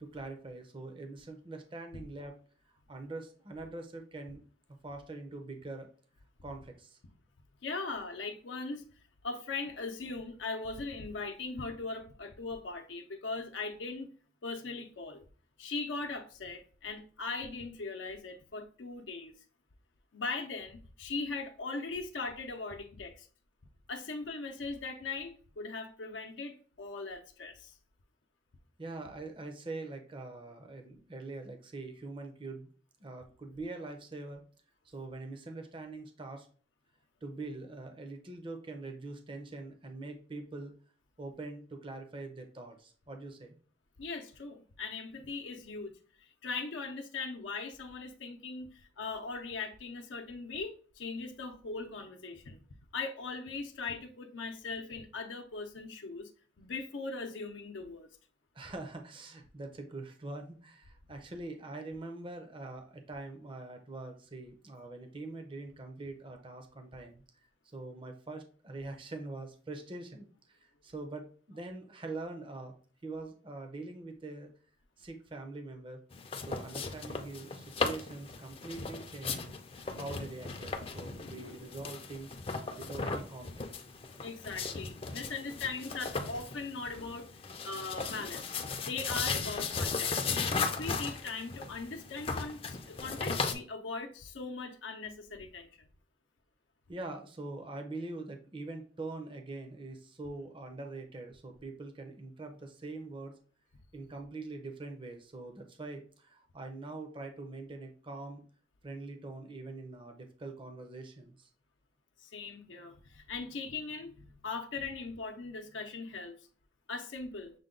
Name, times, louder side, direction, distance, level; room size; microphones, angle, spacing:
voice 1, 0.0-2.3 2.9-4.4 4.8-5.9 6.4-7.0 28.8-32.7 33.0-34.4 34.8-36.5 37.2-40.7 41.2-43.6 58.5-67.2 67.7-72.8 73.0-74.5 75.0-76.0 76.5-82.3 82.8-83.6 96.9-103.3 103.9-108.4 108.8-111.5, right 2 dB, 25° right, 0.6 m, -43 dB
voice 2, 7.6-14.1 14.4-15.2 15.6-19.4 20.1-23.3 23.9-27.7 44.0-45.9 46.2-52.6 52.9-56.3 56.6-58.1 79.9-80.2 81.0-81.7 82.7-82.8 84.1-90.2 90.6-95.7 112.2-116.4 116.9-117.5, left 4 dB, 80° left, 0.6 m, -40 dB
Paper rusteling, 76.1-93.5, left 4 dB, 30° left, 0.5 m, -36 dB
6.5 x 2.2 x 3.7 m
head